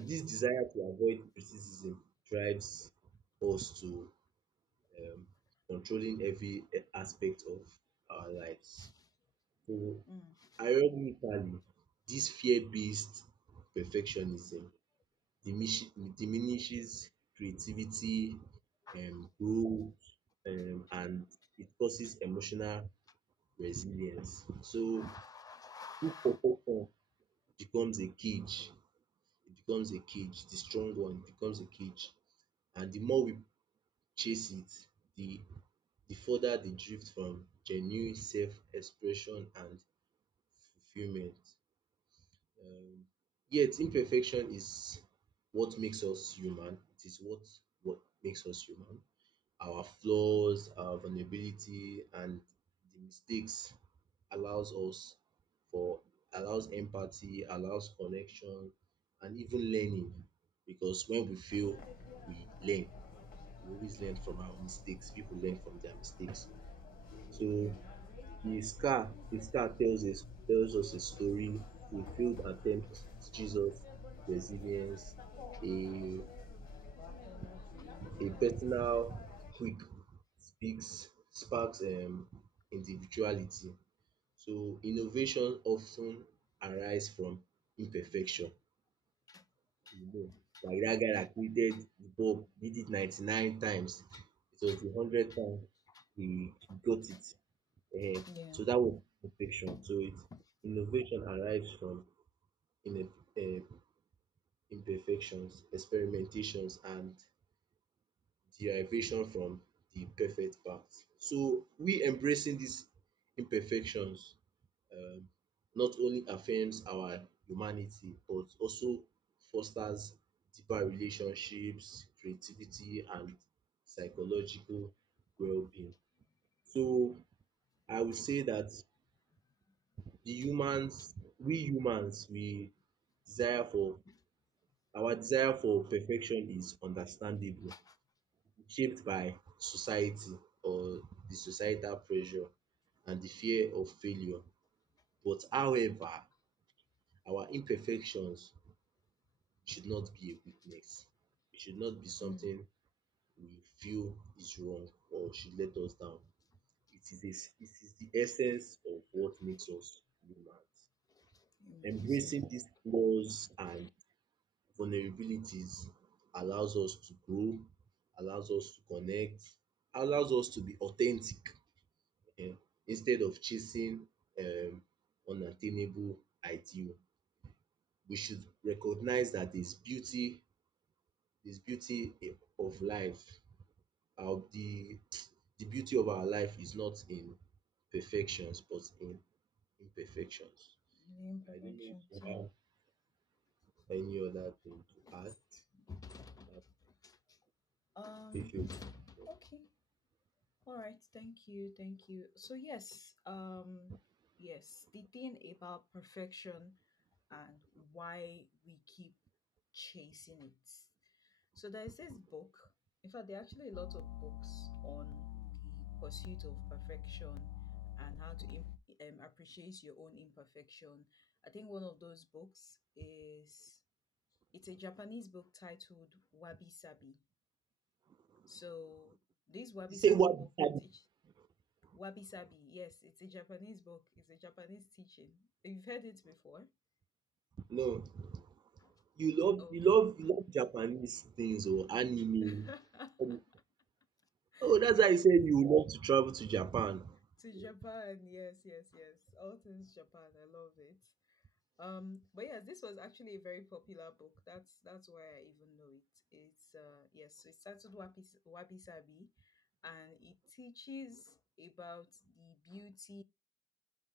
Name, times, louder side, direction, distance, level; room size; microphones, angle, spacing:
voice 1, 0.0-2.0 2.3-2.9 3.4-4.1 4.9-5.2 5.7-7.7 8.1-8.9 9.7-10.0 10.6-11.6 12.1-13.3 13.8-14.7 15.5-17.1 17.4-18.5 18.9-19.9 20.4-21.2 21.6-22.9 23.6-25.1 26.0-26.9 27.6-28.8 29.7-32.1 32.8-33.4 34.2-34.8 35.2-35.4 36.1-39.8 41.0-41.3 42.6-43.0 43.5-45.0 45.5-47.6 47.8-49.0 49.6-52.4 53.0-53.8 54.3-55.1 55.7-56.0 56.3-58.7 59.2-60.2 60.7-61.8 62.3-62.9 63.6-66.5 67.4-67.7 68.4-71.6 71.9-73.8 74.3-75.1 75.6-76.3 78.0-79.2 79.5-80.0 80.6-82.4 82.7-83.8 84.5-86.3 86.6-87.4 87.8-88.5 89.9-90.3 90.6-94.2 94.6-95.7 96.2-97.3 97.9-98.2 98.6-99.0 99.4-100.1 100.6-102.0 102.9-103.8 104.7-107.2 108.6-109.6 110.0-112.8 113.4-114.3 114.9-115.3 115.8-119.0 119.5-120.1 120.7-123.4 124.0-124.9 125.4-125.9 126.7-127.2 127.9-128.8 130.3-132.7 133.3-134.0 134.9-137.7 138.7-142.5 143.1-144.4 145.2-146.2 147.3-148.5 149.7-150.4 150.7-151.0 151.5-152.6 153.4-156.2 157.1-157.7 158.0-159.9 160.2-160.6 161.8-163.9 164.8-165.9 166.3-167.7 168.2-169.5 169.9-171.5 172.4-172.6 172.9-174.1 174.4-174.8 175.3-176.9 178.1-180.4 181.4-183.4 184.2-185.3 185.6-187.4 187.9-189.2 189.8-190.7 191.8-191.9 192.3-192.5 193.9-194.8 195.1-195.3 198.3-198.7 230.0-230.8 237.7-238.4 239.2-242.7 243.2-243.4 244.6-247.2 247.6-247.7, right 7 dB, 25° right, 0.3 m, -36 dB
voice 2, 8.7-9.1 10.0-10.6 18.8-19.3 20.6-21.0 22.0-22.1 24.9-26.4 67.2-67.9 71.1-71.2 75.5-75.6 76.7-76.8 77.7-78.0 79.5-79.6 89.3-89.5 89.9-90.7 91.2-91.3 91.7-91.8 94.1-94.2 94.6-94.8 95.3-95.4 95.9-96.1 96.7-96.8 97.1-97.2 98.0-98.7 99.7-99.9 100.3-100.4 129.7-129.8 130.4-130.5 134.1-134.2 137.6-138.0 150.5-150.8 152.2-152.5 159.4-159.7 161.1-162.4 163.3-163.4 163.7-163.9 191.0-192.5 194.7-197.4 198.0-199.7 200.7-204.0 204.4-206.8 207.3-209.1 209.7-212.7 213.0-217.5 218.0-223.8 224.5-227.2 228.5-229.2 229.5-230.5 230.8-230.9 231.9-236.7 238.8-238.9 239.6-239.8 241.6-241.8 242.4-243.4 244.5-245.2 247.4-251.0 251.3-251.4 251.8-256.1 256.3-263.2, left 4 dB, 20° left, 0.6 m, -51 dB
sound 1, 61.5-79.5, left 3 dB, 55° left, 2.1 m, -50 dB
sound 2, 213.7-218.8, left 14 dB, 85° left, 0.5 m, -45 dB
5.5 x 5.3 x 3.7 m
cardioid pair, 110°, 17 cm